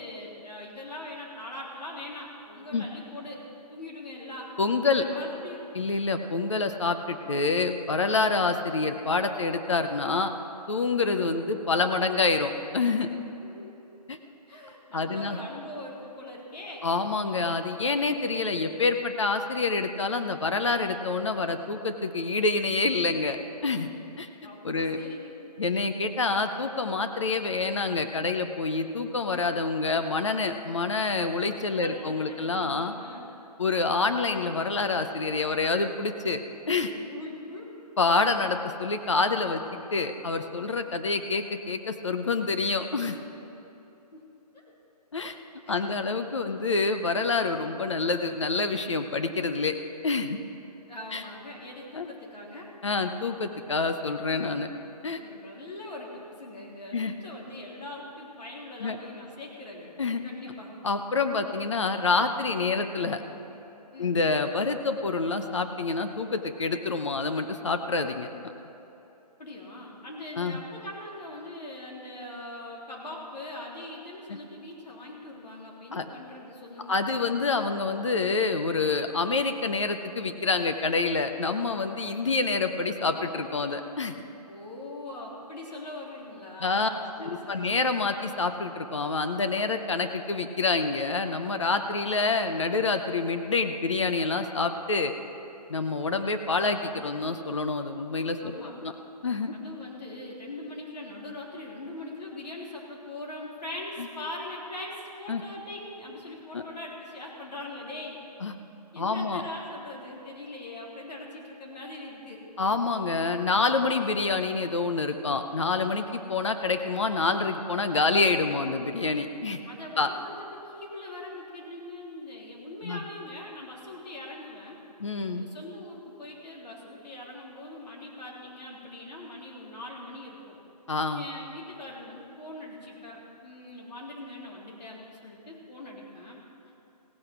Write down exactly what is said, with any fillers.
பொங்கல் இல்ல, இல்ல. பொங்கல சாப்பிட்டுட்டு வரலாறு ஆசிரியர் பாடத்த எடுத்தாருன்னா, தூங்குறது வந்து பல மடங்காயிரும். அதுனா ஆமாங்க. அது ஏன்னே தெரியல. எப்பேர்ப்பட்ட ஆசிரியர் எடுத்தாலும், அந்த வரலாறு எடுத்த உடனே வர தூக்கத்துக்கு ஈடு இணையே இல்லங்க. ஒரு என்னைய கேட்டா தூக்க மாத்திரையே வேணாங்க கடையில போயி. தூக்கம் வராதவங்க, மனன மன உளைச்சல்ல இருக்கவங்களுக்கெல்லாம், ஒரு ஆன்லைன்ல வரலாறு ஆசிரியர் எவரையாவது புடிச்சு பாடம் நடத்த சொல்லி காதுல வச்சுக்கிட்டு, அவர் சொல்ற கதைய கேட்க கேட்க சொர்க்கம் தெரியும். அந்த அளவுக்கு வந்து வரலாறு ரொம்ப நல்லது. நல்ல விஷயம் படிக்கிறதுலே. ஆ தூக்கத்துக்காக சொல்றேன் நானு. அப்புறம் பார்த்தீங்கன்னா, ராத்திரி நேரத்தில இந்த வறுத்த பொருள்லாம் சாப்பிட்டீங்கன்னா, தூக்கத்த கெடுத்துருமா. அத மட்டும் சாப்ட்றாதீங்க. அப்படியா? அந்த ஆ. அப்பதானங்க வந்து அந்த கபாப்பு அது இதுன்னு சொல்லிட்டு வீட்ல வாங்கிட்டு வருவாங்க. அப்ப அ என்ன பண்றது சொல்லுங்க? அது வந்து அவங்க வந்து ஒரு அமெரிக்க நேரத்துக்கு விக்கிறாங்க கடையில. நம்ம வந்து இந்திய நேரப்படி சாப்பிட்டுட்டு இருக்கோம் அத. ஓ! அப்படி சொல்ல வர்றீங்களா? ஆ சரி, நம்ம சரி. நேரம் மாத்தி சாப்பிட்டுக்கிட்டு இருக்கோம். அவன் அந்த நேர கணக்குக்கு விக்கிறாய்ங்க. நம்ம ராத்திரியில நடுராத்திரி மிட் நைட் பிரியாணி எல்லாம் சாப்ட்டு, நம்ம உடம்பே பாழாக்கிக்கிறோம்னு தான் சொல்லணும். அது உண்மையில ஆமா. சொல்லணும்னா. அதுவும் வந்து ரெண்டு மணிக்குலாம் நடுராத்திரி ரெண்டு மணிக்குலாம் பிரியாணி சாப்பிட போறோம் ஃபிரெண்ட்ஸ் பாருங்க ஃபிரெண்ட்ஸ் அ. போட்டோ டேக் அப்படி சொல்லி அ. போட்டோ போட்டோ எடுத்து ஷேர் பண்றானுங்க. டேய் அ ஆமா. என்னத்தடா சொல்றது தெரியலையே அப்படின்னு நெனச்சிட்டு இருக்க மாதிரி இருக்கு. ஆமாங்க. நாலு மணி பிரியாணின்னு ஏதோ ஒண்ணு இருக்காம். நாலு மணிக்கு போனா கிடைக்குமா, நாலரைக்கு போனா காலி ஆயிடுமா அந்த பிரியாணி. அத அ. வந்து கொஞ்சம் கியூல வேற நிக்கிறீங்க. இந்த அ. உண்மையாவேங்க நான் பஸ்ஸ விட்டு இறங்குவேன். எங்க ம். சொந்த ஊருக்கு போயிட்டு பஸ் விட்டு இறங்கும்போது மணி பார்த்தீங்க அப்படின்னா, மணி ஒரு நாலு மணி இருக்கும். ஆ. என் வீட்டுக்காரருக்கு வந்து ஃபோன் அடிச்சுப்பேன். ம் வந்துடுங்க நான் வந்துட்டேன் அப்படின்னு சொல்லிட்டு ஃபோன் அடிப்பேன்.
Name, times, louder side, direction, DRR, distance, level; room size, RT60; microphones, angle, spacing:
voice 1, 0.0-3.4 3.7-5.7 13.4-13.8 14.5-16.9 24.4-25.4 31.8-33.3 36.7-37.7 44.1-44.2 44.5-44.6 45.7-45.9 50.9-52.7 55.1-60.0 60.2-60.7 63.9-64.2 69.4-77.0 84.5-87.7 98.4-98.8 99.5-108.2 108.9-112.4 119.6-124.8 125.4-130.6 131.2-136.4, left 1 dB, 85° left, -4 dB, 3.5 m, -41 dB
voice 2, 4.6-5.0 5.7-10.3 10.7-13.1 14.1-14.2 14.9-15.4 16.8-23.4 23.6-23.9 24.2-24.3 24.6-25.0 25.6-32.9 33.6-36.4 36.7-36.9 38.0-43.2 45.1-45.3 45.7-49.8 50.0-50.4 51.1-51.2 51.9-52.1 52.8-54.7 55.0-55.2 56.9-57.1 58.8-59.0 60.0-60.2 60.8-63.2 64.0-68.3 70.4-70.6 75.9-76.0 76.9-84.1 86.6-86.9 87.2-95.1 95.7-98.9 99.2-99.5 105.3-105.4 106.5-106.7 108.4-108.5 109.0-109.4 112.6-119.6 120.0-120.1 122.8-123.0 125.0-125.4 130.9-131.3, left 3 dB, 45° left, 8 dB, 0.7 m, -27 dB
16.5 x 8.1 x 5.9 m, 3.0 s
hypercardioid pair, 180°, 21 cm